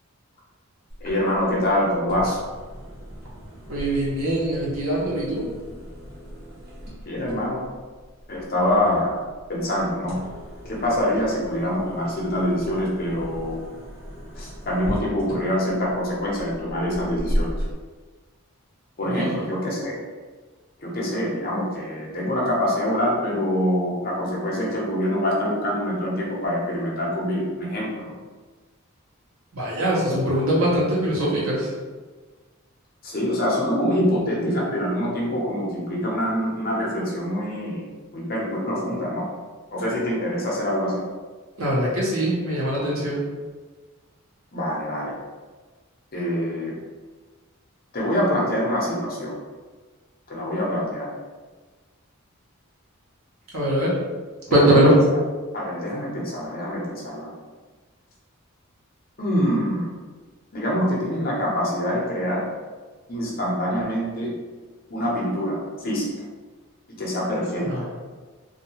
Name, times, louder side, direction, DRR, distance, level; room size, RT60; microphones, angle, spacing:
sound 1, 0.9-17.7, equal, 45° right, 0.9 m, -36 dB
voice 1, 1.0-2.4 7.0-7.6 8.3-9.2 9.5-10.2 10.6-13.6 14.4-17.5 19.0-20.0 20.8-28.1 33.0-37.8 38.1-39.3 39.7-41.0 44.5-45.1 46.1-46.7 47.9-49.4 50.3-51.1 54.5-54.8 55.5-57.3 59.2-59.9 60.5-62.5 63.1-64.3 64.9-66.1 67.0-67.9, equal, 45° left, -4 dB, 0.6 m, -25 dB
voice 2, 3.7-5.5 19.0-19.4 29.5-31.7 41.6-43.2 53.5-54.0 54.5-54.9 67.6-67.8, right 1 dB, 70° right, -6 dB, 1.0 m, -22 dB
2.6 x 2.3 x 2.8 m, 1.4 s
head